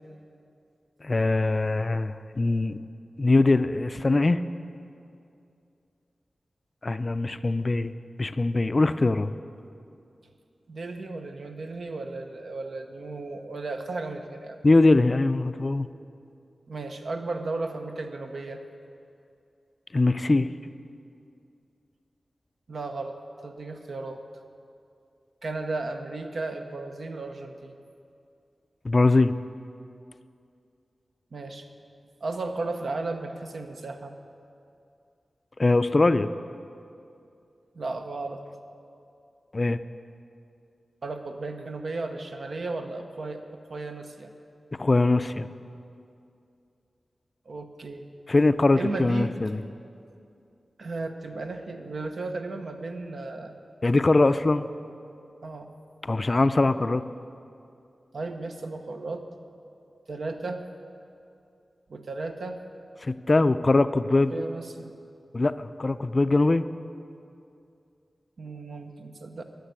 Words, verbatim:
آه نيو ديل استنى ايه. احنا مش مومباي مش مومباي قول اختيارات. دلهي ولا نيو دلهي ولا ولا نيو ولا اختار حاجه من الاثنين يعني. نيو دلهي ايوه مظبوط. ماشي. اكبر دوله في امريكا الجنوبيه؟ المكسيك. لا غلط. تديك اختيارات. كندا، امريكا، البرازيل، الارجنتين. البرازيل. ماشي. اصغر قاره في العالم من حيث المساحه؟ آه، استراليا. لا غلط. ايه؟ القاره القطبيه الجنوبيه ولا الشماليه ولا اقويانوسيا؟ اقويانوسيا. اوكي. فين قاره اقويانوسيا دي؟ آه، بتبقى ناحيه بتبقى تقريبا ما بين آه، هي دي قاره اصلا؟ اه هو مش العالم سبع قارات؟ طيب مش سبع قارات. ثلاثة وثلاثة ستة والقارة القطبية. لا القارة القطبية الجنوبية. ممكن تصدق.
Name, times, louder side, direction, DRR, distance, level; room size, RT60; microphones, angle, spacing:
voice 1, 1.0-2.8 3.2-4.4 6.8-7.9 8.2-9.3 14.6-15.9 19.9-20.5 28.8-29.3 35.6-36.3 39.5-39.8 44.8-45.5 48.3-49.6 53.8-54.7 56.0-57.0 63.0-64.3 65.3-66.6, left 2 dB, 40° left, 12 dB, 0.4 m, -22 dB
voice 2, 10.7-14.6 16.7-18.6 22.7-23.2 23.4-24.2 25.4-27.8 31.3-31.7 32.2-34.1 37.7-38.4 41.0-43.4 43.7-44.3 47.5-48.0 48.8-49.3 50.8-53.5 55.4-55.7 58.1-59.3 60.1-60.6 61.9-62.6 64.3-64.9 68.4-69.4, right 3 dB, 75° right, 5 dB, 0.8 m, -34 dB
11.5 x 6.6 x 8.1 m, 2.6 s
wide cardioid pair, 70°, 0 cm